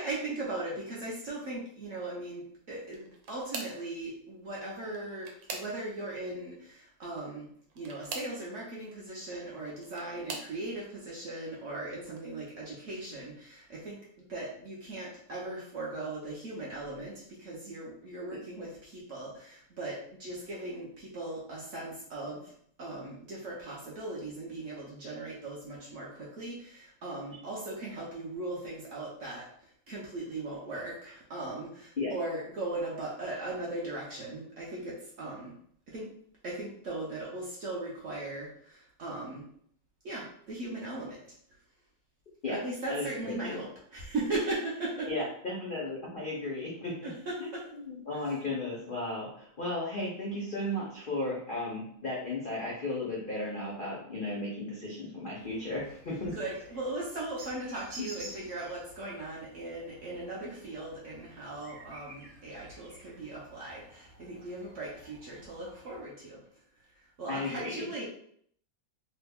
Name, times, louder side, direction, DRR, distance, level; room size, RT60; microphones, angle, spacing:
voice 1, 0.0-7.5 7.8-22.5 22.8-29.4 29.9-35.5 35.9-36.1 36.4-39.4 40.0-41.2 42.5-45.1 47.0-47.6 48.1-48.2 56.3-66.4 67.2-68.1, right 2 dB, 60° right, -5 dB, 0.8 m, -38 dB
sound 1, 2.8-3.9 4.8-6.1 7.7-8.4 9.5-10.6 11.3-11.7 12.1-12.2 13.5-13.6, right 4 dB, 85° right, 1.4 m, -42 dB
voice 2, 42.9-43.6 45.1-46.9 47.7-56.3 67.3-67.9, left 2 dB, 75° left, -5 dB, 0.4 m, -35 dB
sound 2, 55.3-66.0, right 1 dB, 40° right, 1.1 m, -52 dB
3.2 x 2.1 x 3.4 m, 0.63 s
omnidirectional pair, 2.0 m